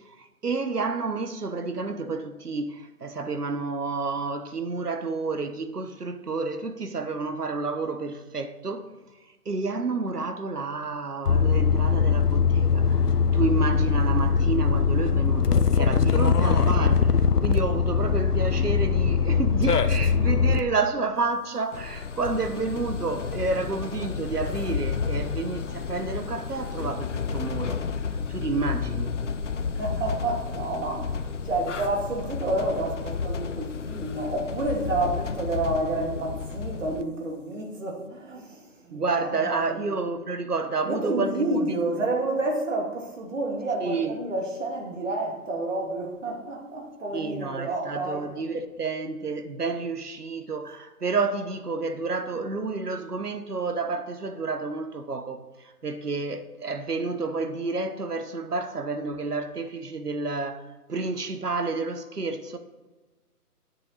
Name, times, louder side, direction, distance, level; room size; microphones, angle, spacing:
voice 1, 0.2-8.9 9.4-17.1 17.4-27.8 28.3-29.1 38.9-41.5 43.8-44.2 47.1-60.6 60.9-62.6, right 4 dB, 80° right, 1.3 m, -30 dB
sound 1, 11.3-20.6, left 6 dB, 80° left, 0.9 m, -21 dB
sound 2, 21.7-37.0, left 6 dB, 50° left, 0.7 m, -32 dB
voice 2, 29.6-31.1 31.4-40.0 40.8-48.3, right 2 dB, 50° right, 2.6 m, -29 dB
10.0 x 8.1 x 4.1 m
figure-of-eight pair, 145°, 46 cm